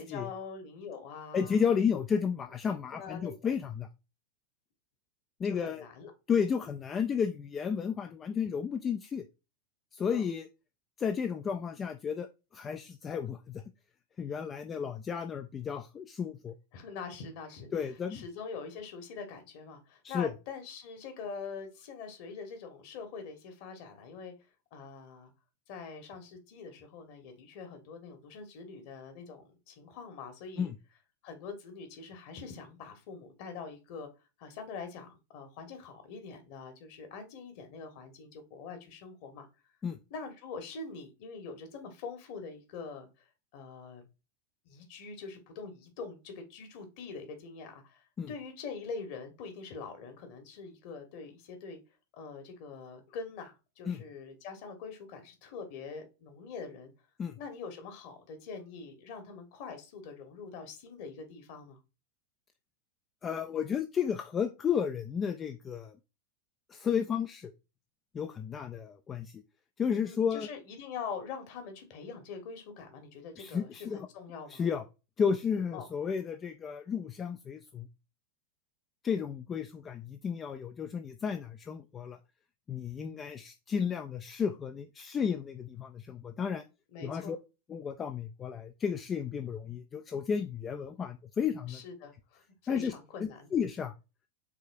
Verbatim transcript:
是。交邻友哎，结啊。交邻友，这就马上麻烦就非常大。那就很个难了。对，就很难，这个语言文化就完全融不进去。所嗯。以在这种状况下，觉得还是在我的原来那老家那儿比较很舒服。那是那是，对，咱始终有一些熟悉的感觉嘛。那是。但是这个现在随着这种社会的一些发展啊，因为，呃，在上世纪的时候呢，也的确很多那种独生子女的那种情况嘛，所以嗯。很多子女其实还是想把父母带到一个，呃，相对来讲，呃，环境好一点的，就是安静一点那个环境，就国外去生活嘛。嗯。那如果是你，因为有着这么丰富的一个，呃，移居，就是不动移动这个居住地的一个经验啊，嗯。对于这一类人，不一定是老人，可能是一个对一些对，呃，这个根呐，就嗯。是家乡的归属感是特别浓烈的人，嗯。那你有什么好的建议，让他们快速地融入到新的一个地方呢？呃，我觉得这个和个人的这个思维方式有很大的关系。就是嗯，就说是一定要让他们去培养这个归属感吗？你觉得这个是很需需要重要吗？需要，就是哦。所谓的这个入乡随俗。这种归属感一定要有，就是说你在哪儿生活了，你应该是尽量地适合那适应那个地方的生活。当然，比没错。方说中国到美国来，这个适应并不容易，就首先语言文化非常的是的，非但是实常困难。际上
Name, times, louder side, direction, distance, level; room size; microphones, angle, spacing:
voice 1, 0.0-1.6 3.0-3.5 5.4-6.1 10.1-10.3 16.7-24.3 24.7-25.3 25.7-30.7 31.2-34.1 34.4-39.5 40.1-43.1 43.5-44.0 44.6-51.8 52.1-56.9 57.4-61.8 70.0-74.6 75.7-75.9 86.9-87.3 91.7-93.5, left 5 dB, 45° left, 1.4 m, -44 dB
voice 2, 1.3-3.9 5.4-5.8 6.3-9.2 9.9-10.5 11.0-13.6 14.2-16.5 17.7-18.2 20.0-20.3 30.6-30.7 39.8-40.0 48.2-48.3 53.9-54.0 57.2-57.4 63.2-66.0 66.7-67.5 68.1-69.4 69.8-70.5 73.4-74.0 74.5-74.8 75.2-77.9 79.0-82.2 82.7-86.6 87.0-87.4 87.7-91.8 92.7-92.9 93.2-93.9, left 7 dB, 25° left, 0.4 m, -32 dB
4.8 x 3.7 x 2.6 m
figure-of-eight pair, 90°, 0 cm